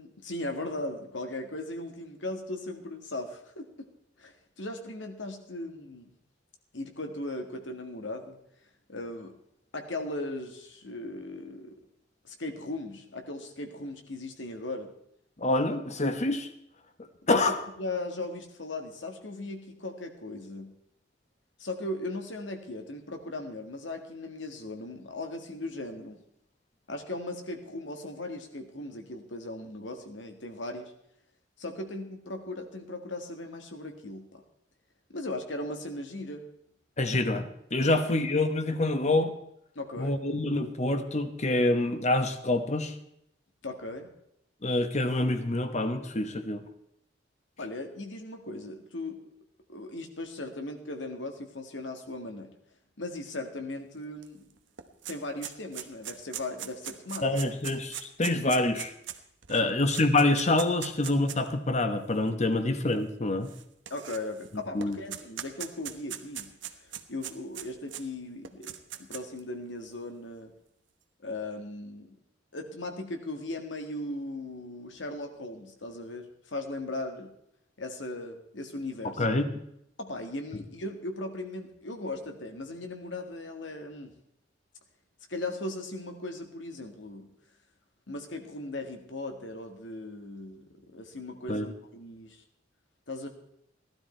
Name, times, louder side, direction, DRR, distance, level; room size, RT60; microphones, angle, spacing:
voice 1, 0.0-3.9 4.2-6.1 6.7-8.4 8.9-9.4 9.7-11.8 12.2-14.9 17.2-17.4 17.8-20.7 21.6-26.2 26.9-30.9 31.6-34.4 35.1-36.5 39.8-40.1 43.6-44.1 47.6-49.2 49.7-52.5 53.0-54.4 55.1-57.3 63.9-70.5 71.2-72.2 72.5-77.3 77.8-79.3 80.0-84.1 85.3-87.3 88.1-92.4 93.1-93.3, left 2 dB, 90° left, 4 dB, 1.9 m, -38 dB
voice 2, 15.4-16.5 17.3-17.6 37.0-39.3 40.0-42.9 44.6-46.6 57.2-58.9 59.5-63.5 64.7-65.0 79.2-79.5 80.5-80.6 91.5-91.7, left 2 dB, 40° left, 9 dB, 1.1 m, -26 dB
sound 1, 54.2-54.3 54.6-61.5 62.3-62.4 63.4-64.5 64.8-68.0 68.4-69.4, right 11 dB, 85° right, 1.0 m, -40 dB
15.5 x 12.0 x 4.4 m, 0.76 s
head